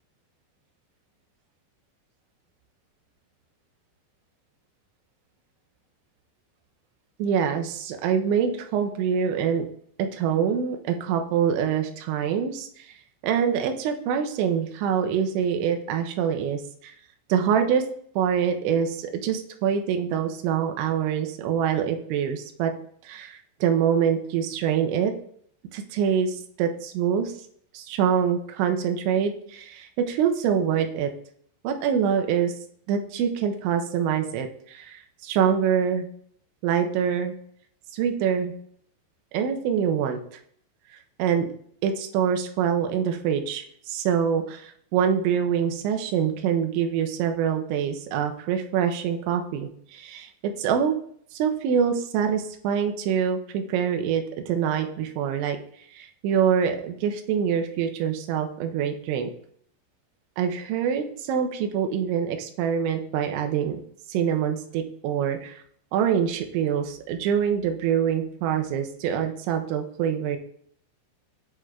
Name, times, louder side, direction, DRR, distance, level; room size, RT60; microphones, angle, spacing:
voice 1, 7.2-9.6 10.0-12.9 13.2-16.9 17.3-17.8 18.2-22.7 23.0-25.1 25.7-27.3 27.7-31.1 31.6-32.5 32.9-36.1 36.6-37.3 37.9-38.5 39.3-40.4 41.2-41.5 41.8-51.0 51.3-55.6 55.9-59.3 60.4-63.8 64.1-65.6 65.9-70.4, right 8 dB, 85° right, 5 dB, 3.0 m, -25 dB
8.3 x 6.0 x 2.2 m, 0.63 s
omnidirectional pair, 5.3 m